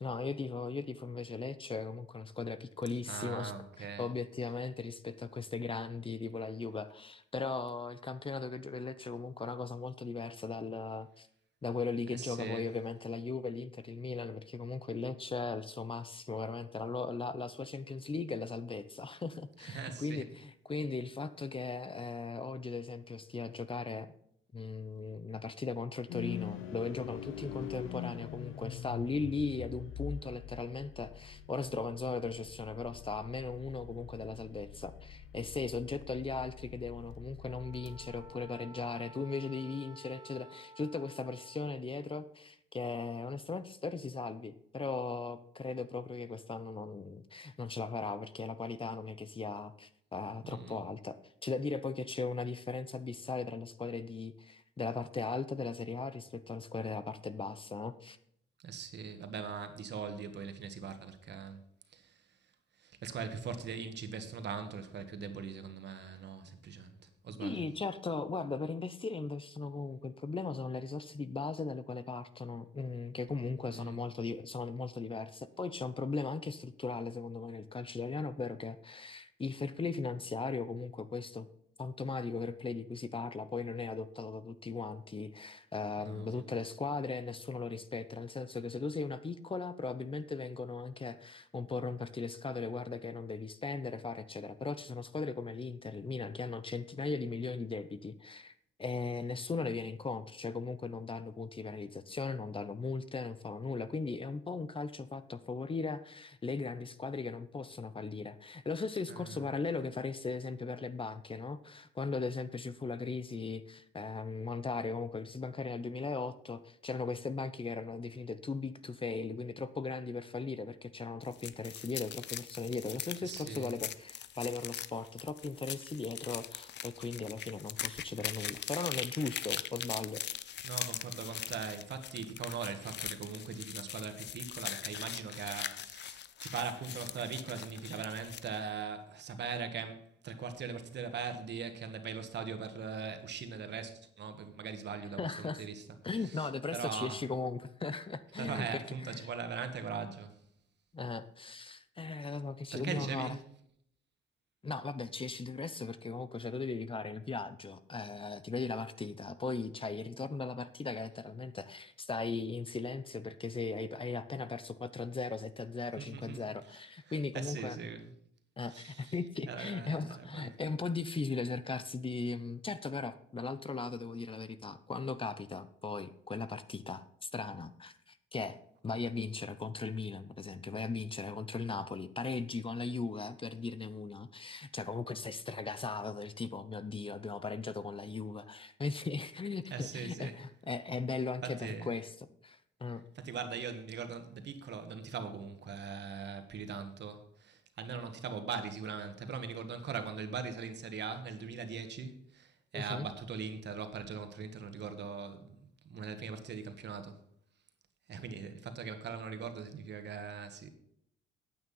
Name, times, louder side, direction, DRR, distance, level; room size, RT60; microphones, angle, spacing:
voice 1, 0.0-11.3 11.6-24.1 24.5-58.2 67.4-81.5 81.8-98.5 98.8-130.2 145.2-145.7 146.0-149.3 150.9-153.4 154.6-167.8 168.6-178.6 178.8-193.1 202.7-203.1, left 4 dB, 25° left, 14 dB, 0.7 m, -38 dB
voice 2, 3.1-4.1 12.1-12.6 19.6-20.2 50.4-50.8 58.6-61.6 61.9-62.2 62.8-66.9 67.2-67.6 73.7-74.0 86.0-86.6 109.1-109.4 123.2-123.7 130.6-145.8 146.2-147.2 148.4-150.4 152.7-153.4 166.0-166.4 167.3-168.1 168.7-169.1 169.4-170.5 189.7-190.3 191.6-191.9 193.1-207.2 208.1-210.7, right 6 dB, 60° right, 8 dB, 1.7 m, -41 dB
sound 1, 26.1-39.2, left 9 dB, 85° left, 0.8 m, -45 dB
Wind instrument woodwind instrument, 37.4-41.8, right 2 dB, 20° right, 1.0 m, -54 dB
sound 2, 121.2-138.6, left 11 dB, 60° left, 0.6 m, -41 dB
9.3 x 8.7 x 5.5 m, 0.68 s
cardioid pair, 90°, 20 cm